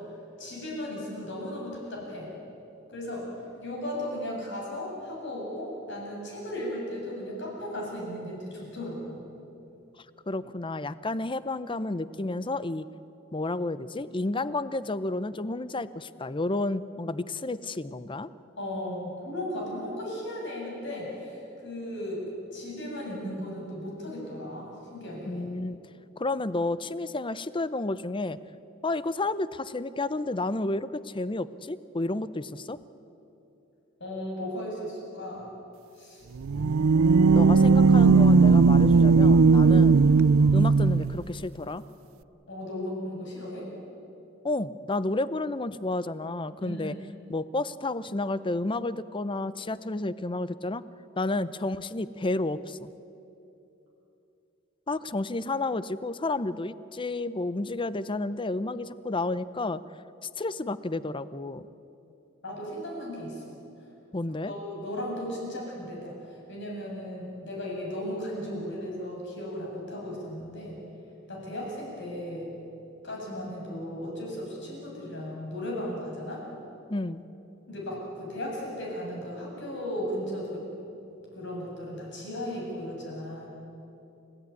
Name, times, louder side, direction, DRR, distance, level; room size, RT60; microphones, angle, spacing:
voice 1, 0.4-2.3 2.9-3.2 3.6-9.2 18.6-22.2 22.5-25.5 34.0-35.5 36.0-36.2 36.5-37.6 39.6-39.8 42.5-43.7 46.6-47.0 62.4-63.5 64.4-70.8 71.3-72.5 73.0-76.4 77.7-80.7 81.3-83.5, left 1 dB, 65° left, -2 dB, 7.7 m, -36 dB
voice 2, 10.3-12.9 13.3-18.3 25.3-25.8 26.2-28.4 28.8-32.8 37.3-40.0 40.5-41.8 44.4-47.0 47.3-50.8 51.2-52.9 54.9-59.8 60.4-61.7 64.1-64.5 76.9-77.2, left 2 dB, 25° left, 16 dB, 0.6 m, -31 dB
sound 1, 36.4-41.2, right 4 dB, 85° right, 0.5 m, -18 dB
29.5 x 16.0 x 9.6 m, 2.9 s
head